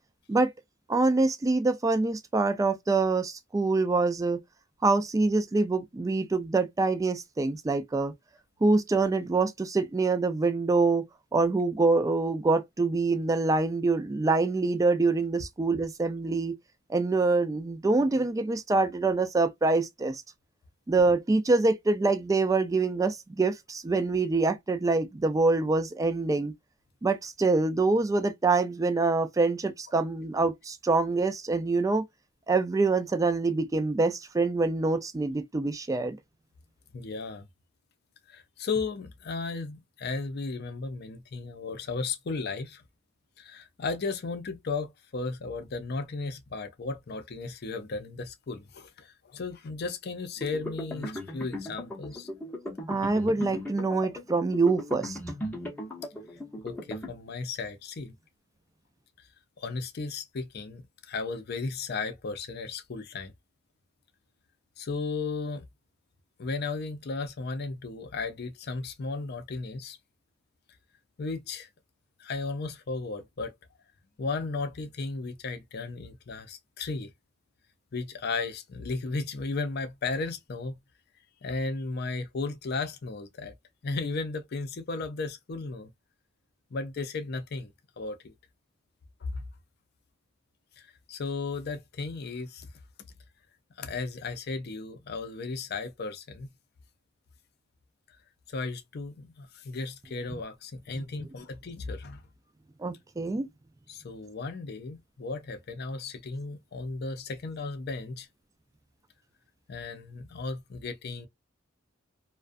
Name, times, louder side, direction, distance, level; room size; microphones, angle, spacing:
voice 1, 0.9-4.4 4.8-8.1 8.6-11.0 11.3-16.5 16.9-20.2 20.9-26.5 27.0-32.0 32.5-36.2 52.9-55.2 102.8-103.5, right 3 dB, 15° right, 0.3 m, -25 dB
voice 2, 36.9-37.5 38.3-42.8 43.4-52.3 56.6-58.1 59.6-60.8 61.1-63.3 64.8-65.7 66.4-70.0 71.2-71.7 72.2-73.5 74.2-77.1 77.9-80.8 81.4-83.5 83.8-85.9 86.7-88.3 89.3-89.4 90.8-92.7 93.8-96.5 98.5-102.2 103.9-108.3 109.7-111.3, left 3 dB, 55° left, 0.5 m, -35 dB
sound 1, 50.4-57.1, left 1 dB, 10° left, 0.7 m, -38 dB
2.4 x 2.2 x 2.4 m
head